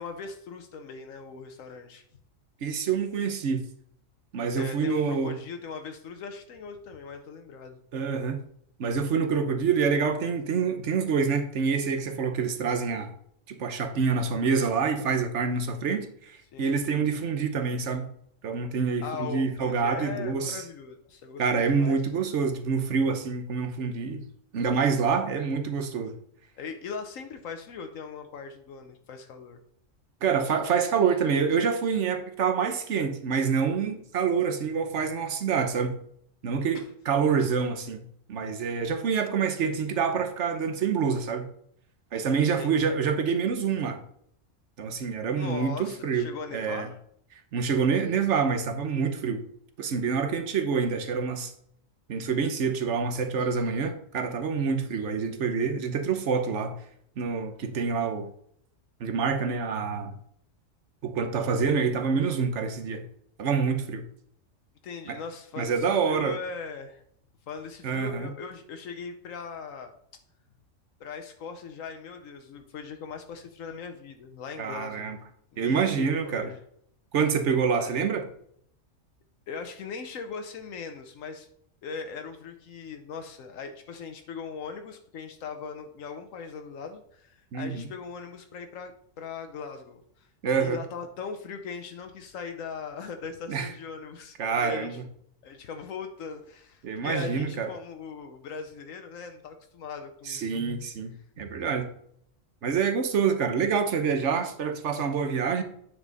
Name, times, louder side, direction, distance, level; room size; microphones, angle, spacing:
voice 1, 0.0-2.0 4.6-7.8 16.5-16.8 19.0-22.0 25.3-25.5 26.6-29.6 36.7-36.9 42.6-43.0 45.4-47.0 64.8-67.0 67.5-69.9 71.0-75.2 75.5-76.6 77.7-78.0 79.5-81.5 81.8-90.3 90.6-95.0 95.4-100.5, left 5 dB, 80° left, 1.2 m, -39 dB
voice 2, 2.6-3.6 4.3-5.4 7.9-8.4 8.8-13.1 13.5-18.1 18.4-20.6 21.4-24.3 24.5-26.2 30.2-36.0 36.4-36.8 37.1-41.5 42.1-44.0 44.8-46.9 47.5-49.4 49.8-51.5 52.1-56.8 57.2-58.3 59.0-60.2 61.0-63.1 63.4-64.0 65.1-65.2 65.6-66.4 67.8-68.3 74.6-75.2 75.6-76.5 77.1-78.2 87.5-87.9 90.4-90.8 93.5-93.7 94.4-95.0 96.8-97.7 100.3-101.9 102.6-105.6, right 6 dB, 65° right, 1.2 m, -27 dB
8.9 x 4.8 x 4.0 m
omnidirectional pair, 1.4 m